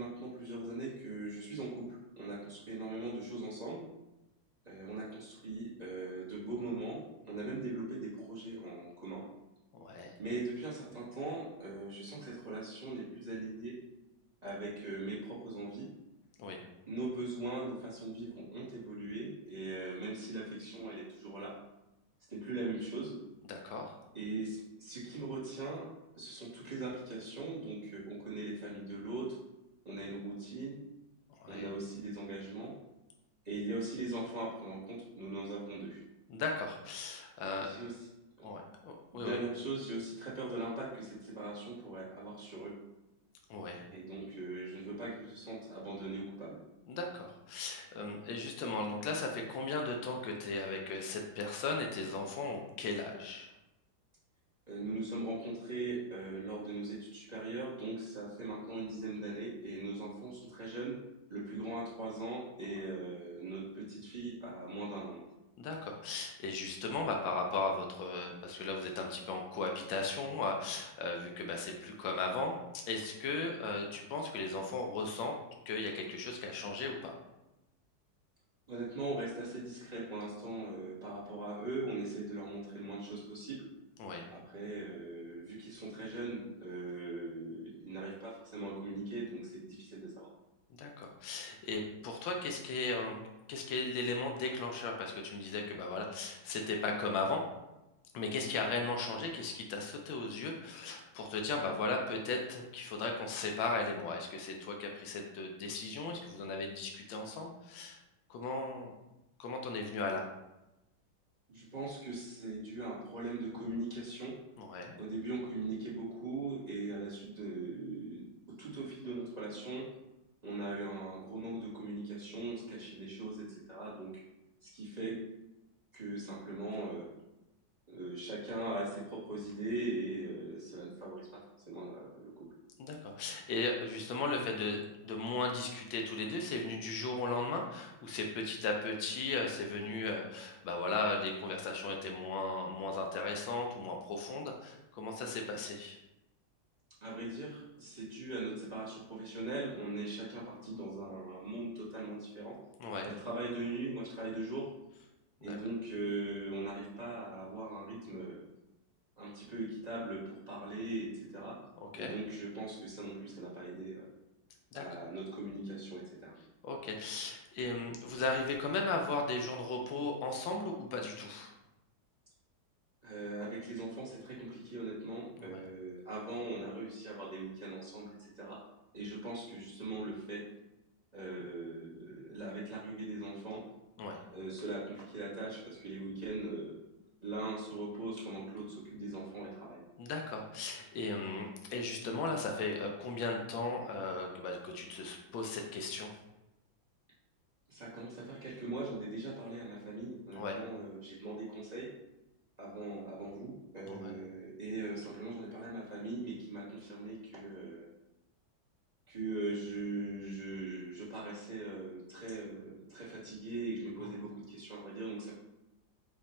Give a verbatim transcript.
Maintenant plusieurs années que je suis en couple. On a construit énormément de choses ensemble. Euh, on a construit euh, de beaux moments. On a même développé des projets en commun. Ouais. Mais depuis un certain temps, euh, je sens que cette relation n'est plus alignée avec euh, mes propres envies. Oui. Nos besoins, nos façons de vivre ont évolué. Et euh, même si l'affection, elle est toujours là, ce n'est plus la même chose. D'accord. Et ce qui me retient, ce sont toutes les implications. Donc, euh, on connaît les familles de l'autre, on a une routine, ouais. On a aussi des engagements. Et il y a aussi les enfants à prendre en compte. Nous en avons deux. D'accord. Euh... J'ai aussi... Ouais. Oui, Dernière oui. chose, j'ai aussi très peur de l'impact que cette séparation pourrait avoir sur eux. Ouais. Et donc, euh, je ne veux pas qu'ils se sentent abandonnés ou coupables. D'accord. Euh, et justement, donc là, ça fait combien de temps que tu es avec euh, cette personne et tes enfants ont quel âge? Euh, Nous nous sommes rencontrés euh, lors de nos études supérieures, donc ça fait maintenant une dizaine d'années, et nos enfants sont très jeunes. Le plus grand a trois ans et euh, notre petite fille a moins d'un an. D'accord. Et justement, bah, par rapport à votre... euh, parce que là, vous êtes un petit peu en cohabitation, euh, euh, vu que bah, c'est plus comme avant. Est-ce que euh, tu penses que les enfants ressentent qu'il y a quelque chose qui a changé ou pas? Honnêtement, on reste assez discret pour l'instant euh, par rapport à eux. On essaie de leur montrer le moins de choses possible. Oui. Après, euh, vu qu'ils sont très jeunes, euh, ils n'arrivent pas forcément à communiquer, donc c'est difficile de savoir. D'accord. Et pour toi, qu'est-ce qui est, euh, qu'est-ce qui est l'élément déclencheur? Parce que tu me disais que bah voilà, c'était pas comme avant, mais qu'est-ce qui a réellement changé? Qu'est-ce qui t'a sauté aux yeux pour te dire bah voilà, peut-être qu'il faudrait qu'on se sépare, elle et moi? Est-ce que c'est toi qui as pris cette euh, décision? Est-ce que vous en avez discuté ensemble? Comment comment t'en es venu à là? Je pense que c'est dû à un problème de communication. Ouais. Au début, on communiquait beaucoup et à la suite de tout au fil de notre relation, on a eu un gros manque de communication, on se cachait des choses, et cetera. Donc, ce qui fait que simplement euh, euh, chacun a ses propres idées et euh, cela ne favorise pas forcément la- le couple. D'accord. Et euh, justement, le fait de, de moins discuter tous les deux, c'est venu du jour au lendemain ou c'est petit à petit, euh, c'est venu, euh, bah voilà, les conversations étaient moins, moins intéressantes ou moins profondes. Comment ça s'est passé? À vrai dire, c'est dû à notre séparation professionnelle. On est chacun parti dans un monde totalement différent. Ouais, Elle travaille de nuit, moi je travaille de jour. Et d'accord. donc, euh, on n'arrive pas à avoir un rythme un petit peu équitable pour parler, et cetera. Ok, Et donc, je pense que ça non plus, ça n'a pas aidé euh, d'accord. à notre communication, et cetera. Ok. Et hum, vous arrivez quand même à avoir des jours de repos ensemble ou pas du tout? Euh, avec les enfants, c'est très compliqué, honnêtement. Ouais. Euh, avant, on a réussi à avoir des week-ends ensemble, et cetera. Et je pense que justement, le fait, euh, là, avec l'arrivée des enfants, Ouais. euh, cela a compliqué la tâche parce que les week-ends, euh, l'un se repose pendant que l'autre s'occupe des enfants et travaille. D'accord. Et, hum, et justement, là, ça fait euh, combien de temps euh, que, bah, que tu te poses cette question? Ça commence à faire quelques mois, j'en ai déjà parlé à ma famille. Ouais. Honnêtement, euh, j'ai demandé conseil avant, avant vous. Ouais. Euh, et euh, simplement, j'en ai parlé à ma famille, mais qui m'a confirmé que, euh, que euh, je, je, je paraissais euh, très, euh, très fatigué et que je me posais beaucoup de questions, à vrai dire. Donc ça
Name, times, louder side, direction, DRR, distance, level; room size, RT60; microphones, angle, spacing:
voice 1, 0.0-3.8 4.6-9.2 10.2-13.7 14.4-15.9 16.9-21.5 22.3-23.2 24.1-25.9 26.1-29.4 29.8-30.8 31.5-32.7 33.4-36.0 37.6-38.1 38.4-38.5 39.1-42.7 43.9-46.6 54.7-61.0 61.3-65.2 78.7-83.6 84.3-90.3 111.5-114.4 115.0-118.2 118.6-119.9 120.4-124.2 124.6-125.2 125.9-127.1 127.9-131.4 131.7-132.5 147.0-152.5 153.0-154.7 155.4-158.4 159.2-161.6 161.9-164.1 164.7-166.3 173.0-178.6 178.9-180.4 181.1-183.6 184.3-186.7 187.2-189.8 197.7-201.9 202.6-207.9 209.1-215.3, right 2 dB, 25° right, -7 dB, 1.0 m, -40 dB
voice 2, 9.7-10.1 16.4-16.6 23.5-24.0 31.4-31.7 36.3-37.7 38.4-39.4 43.5-43.9 46.9-53.5 65.6-75.3 75.7-77.1 84.0-84.3 90.7-93.2 93.5-97.4 98.1-108.0 108.3-108.9 109.4-110.3 114.6-115.0 132.8-146.0 152.8-153.1 155.4-155.6 161.9-162.1 164.7-164.8 166.6-171.5 175.5-175.6 184.0-184.2 190.0-196.2 200.4-200.6 203.9-204.1 214.0-214.1, left 3 dB, 80° left, 2 dB, 1.4 m, -37 dB
5.3 x 2.4 x 4.1 m, 0.94 s
omnidirectional pair, 2.1 m